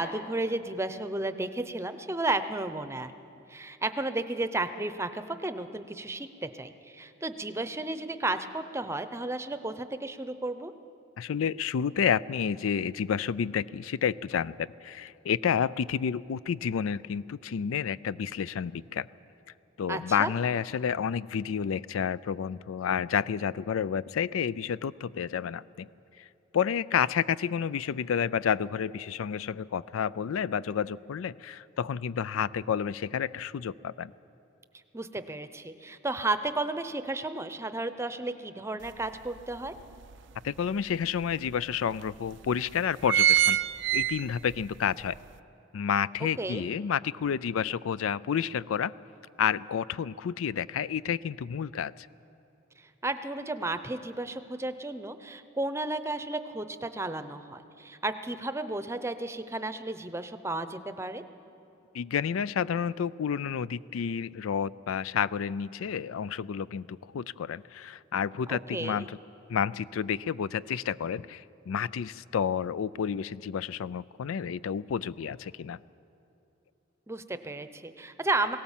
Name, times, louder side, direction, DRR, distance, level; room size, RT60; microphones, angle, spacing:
voice 1, 0.0-3.1 3.5-10.7 19.9-20.3 34.9-39.7 46.4-46.6 53.0-61.2 68.5-69.0 77.1-78.6, right 2 dB, 15° right, 10 dB, 0.7 m, -33 dB
voice 2, 11.2-19.1 19.8-25.9 26.2-26.3 26.5-34.1 40.4-43.6 43.9-45.2 45.7-48.9 49.4-52.1 61.9-69.2 69.5-75.8, left 7 dB, 90° left, 19 dB, 0.4 m, -30 dB
sound 1, 38.8-38.9 39.4-40.6 41.2-41.3 41.6-41.7 42.3-42.5 42.8-44.6 45.0-45.1, right 11 dB, 60° right, 0.4 m, -24 dB
22.0 x 17.5 x 7.3 m, 2.8 s
head